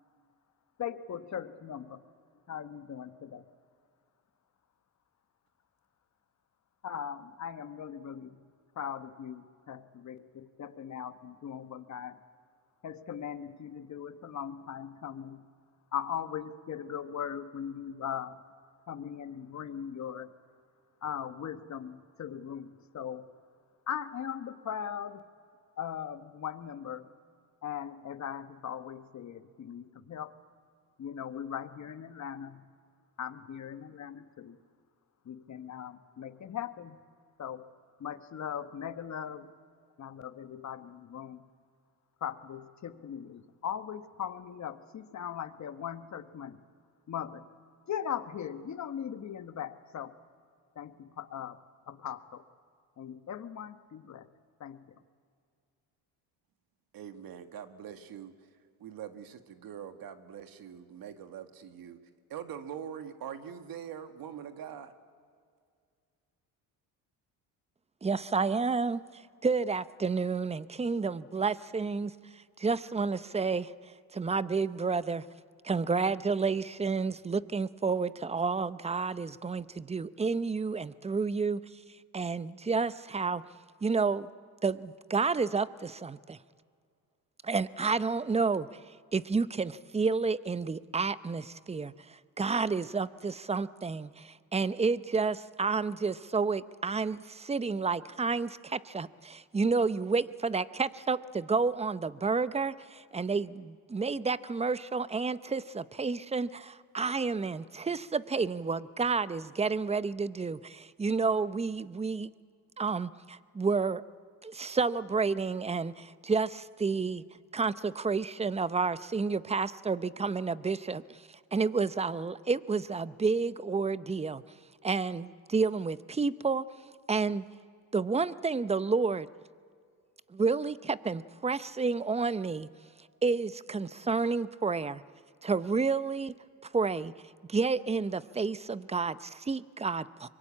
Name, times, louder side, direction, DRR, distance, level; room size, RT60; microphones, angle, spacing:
voice 1, 0.8-2.0 2.5-3.4 6.8-8.4 8.7-12.2 12.8-15.5 15.9-18.4 18.9-20.3 21.0-23.3 23.9-25.3 25.8-27.1 27.6-30.3 31.0-32.7 33.2-34.6 35.2-37.0 37.4-37.7 38.0-39.5 40.0-41.5 42.2-46.6 47.1-47.5 47.9-50.2 50.7-51.6 51.9-52.4 53.0-54.3 54.6-55.0, left 9 dB, 45° left, 10 dB, 1.4 m, -39 dB
voice 2, 56.9-58.3 58.8-62.0 62.3-64.9, right 9 dB, 60° right, 8 dB, 1.7 m, -43 dB
voice 3, 68.0-69.0 69.4-72.1 72.6-73.7 74.1-75.3 75.6-81.6 82.1-83.4 83.8-84.3 84.6-86.4 87.4-88.7 89.1-112.3 112.8-114.0 114.4-117.2 117.5-124.4 124.8-126.6 127.1-127.5 127.9-129.3 130.3-132.7 133.2-135.0 135.4-136.3 136.7-137.1 137.5-140.3, right 4 dB, 15° right, 16 dB, 0.7 m, -30 dB
24.0 x 22.5 x 8.4 m, 2.1 s
cardioid pair, 95°, 40 cm